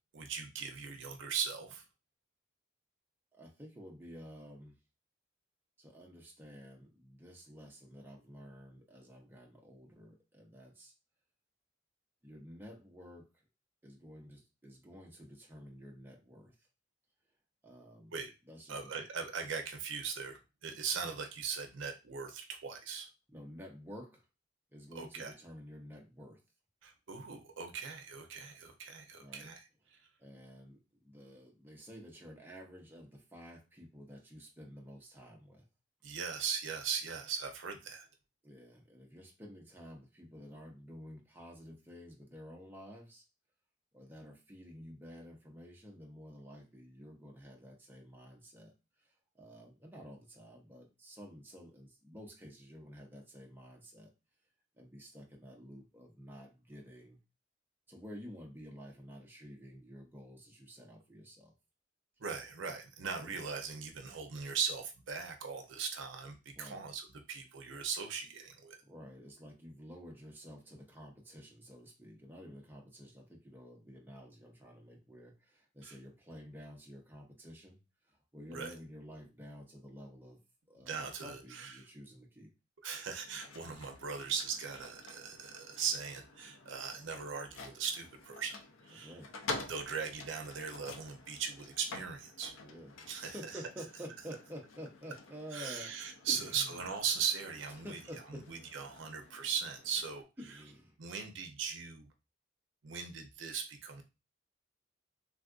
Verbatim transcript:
would you give your younger self? I think it would be um to understand this lesson that I've learned as I've gotten older, and that's your network is going to is going to determine your net worth. Um, Wait, that's just uh, I, I I got confused there. It, it sounded like you said net worth twice. no network is going to Okay. determine your net worth, Ooh, okay, okay, okay, right? okay. And the they say that you're an average of the five people that you spend the most time with. Yes, yes, yes. I've heard that. Yeah, and if you're spending time with people that aren't doing positive things with their own lives or that are feeding you bad information, then more than likely you're going to have that same mindset. Um, and not all the time, but some some in most cases you're going to have that same mindset and be stuck in that loop of not getting to where you want to be in life and not achieving your goals that you set out for yourself. Right, right. Not realizing you've been holding yourself back all this time Right. because of the people you're associating with. Right. It's like you've lowered yourself to the competition, so to speak. And not even the competition. I think you know the analogy I'm trying to make where they say you're playing down to your competition, where you're Right. living your life down to the level of uh, Down to coffee you're choosing to keep. one of my brothers has got a, a, a saying, uh, never argue with a stupid person. That's right. They'll drag you down to their level and beat you with experience. Yeah. So, so in all sincerity, I'm with you. I'm with you a hundred percent. So, Mhm. when did you? When did this become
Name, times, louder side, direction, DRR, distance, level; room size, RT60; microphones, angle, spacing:
voice 1, 0.1-1.8 18.1-18.3 18.7-23.1 24.9-25.3 26.8-29.6 29.9-30.1 36.0-38.1 62.2-68.8 75.8-76.0 78.5-78.7 80.9-81.9 82.8-88.5 88.8-89.1 89.7-92.5 93.1-93.4 95.5-98.0 98.5-100.2 101.0-102.1 102.8-104.0, right 6 dB, 70° right, 4 dB, 0.6 m, -39 dB
voice 2, 3.3-4.8 5.8-10.9 12.2-13.3 13.8-16.7 17.6-18.1 18.5-19.0 23.3-24.2 24.7-26.4 29.2-29.5 30.2-35.7 38.4-43.3 43.9-48.7 49.0-54.1 54.8-57.2 57.9-61.5 63.2-63.3 66.5-66.8 68.9-77.8 78.1-80.4 80.7-82.5 88.9-89.4 92.6-95.9 96.3-96.7 97.8-98.5 100.4-101.0, equal, 10° right, -1 dB, 0.6 m, -51 dB
sound 1, 83.1-100.2, left 3 dB, 85° left, 0.5 m, -49 dB
3.4 x 2.5 x 2.3 m, 0.27 s
head